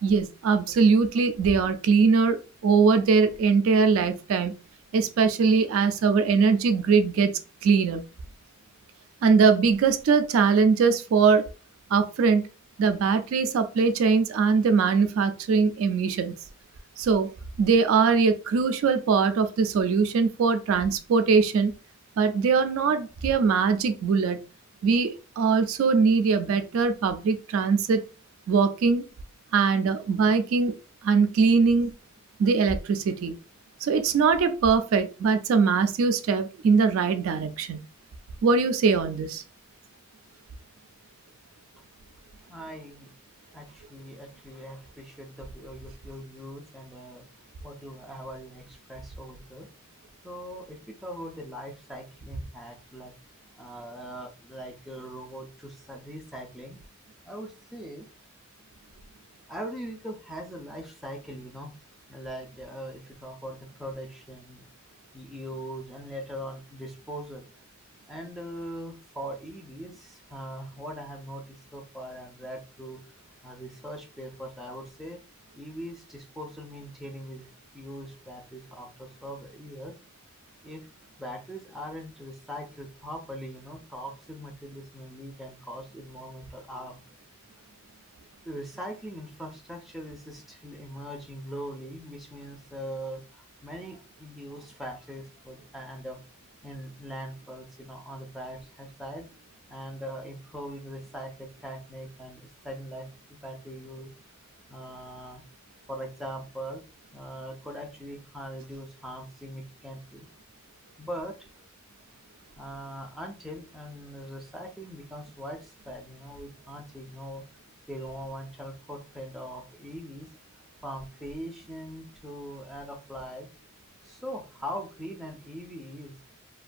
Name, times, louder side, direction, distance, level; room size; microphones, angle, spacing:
voice 1, 0.0-4.5 4.9-7.3 7.6-8.0 9.2-11.5 11.9-12.5 12.8-16.3 17.0-17.3 17.6-21.7 22.2-24.4 24.8-28.0 28.5-29.1 29.5-30.7 31.0-31.9 32.4-33.4 33.8-37.8 38.4-39.4, right 5 dB, 70° right, 0.3 m, -22 dB
voice 2, 42.5-43.1 43.5-47.2 47.6-49.7 50.2-53.1 53.6-56.8 57.2-58.1 59.5-61.7 62.1-64.6 65.1-67.4 68.1-73.0 73.4-75.2 75.6-79.9 80.6-80.9 81.2-87.0 88.4-96.2 96.6-99.3 99.7-104.1 104.7-105.4 105.9-106.8 107.1-110.3 111.0-111.7 112.6-117.4 117.9-120.3 120.8-123.5 124.0-126.2, equal, ahead, 0.4 m, -41 dB
2.4 x 2.2 x 2.5 m
head